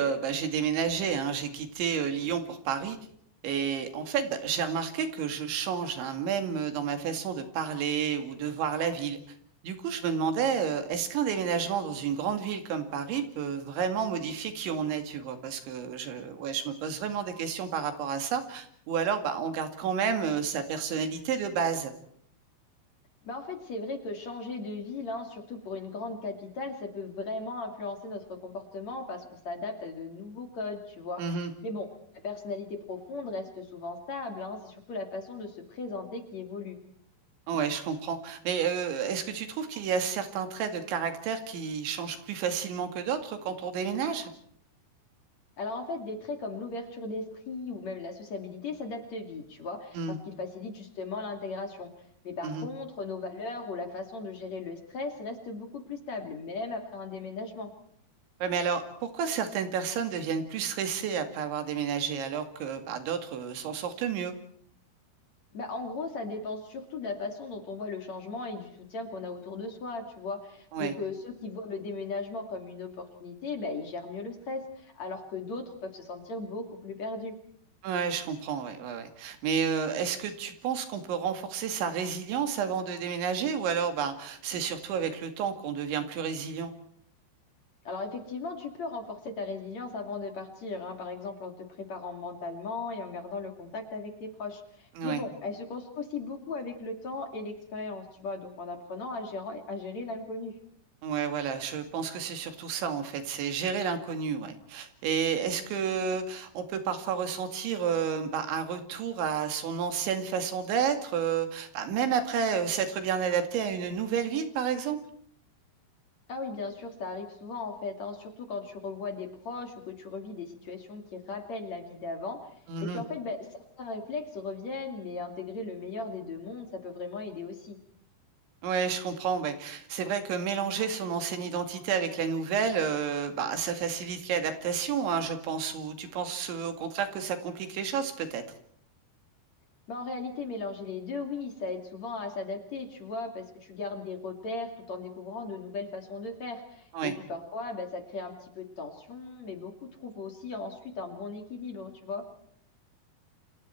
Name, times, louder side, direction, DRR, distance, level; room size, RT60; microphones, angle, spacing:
voice 1, 0.0-3.0 3.4-9.2 9.6-21.9 31.2-31.5 37.5-44.3 49.9-50.2 52.4-52.7 58.4-64.3 70.7-70.9 77.8-86.7 95.0-95.2 101.0-115.0 122.7-123.0 128.6-138.4 146.9-147.1, right 7 dB, 90° right, 7 dB, 4.7 m, -30 dB
voice 2, 23.2-31.3 31.6-31.9 32.2-36.8 45.6-51.9 52.2-57.7 65.5-77.3 87.8-100.5 116.3-122.5 122.8-127.8 139.9-149.7 150.0-152.2, left 3 dB, 45° left, 5 dB, 3.3 m, -37 dB
29.5 x 27.0 x 4.5 m, 0.64 s
omnidirectional pair, 5.1 m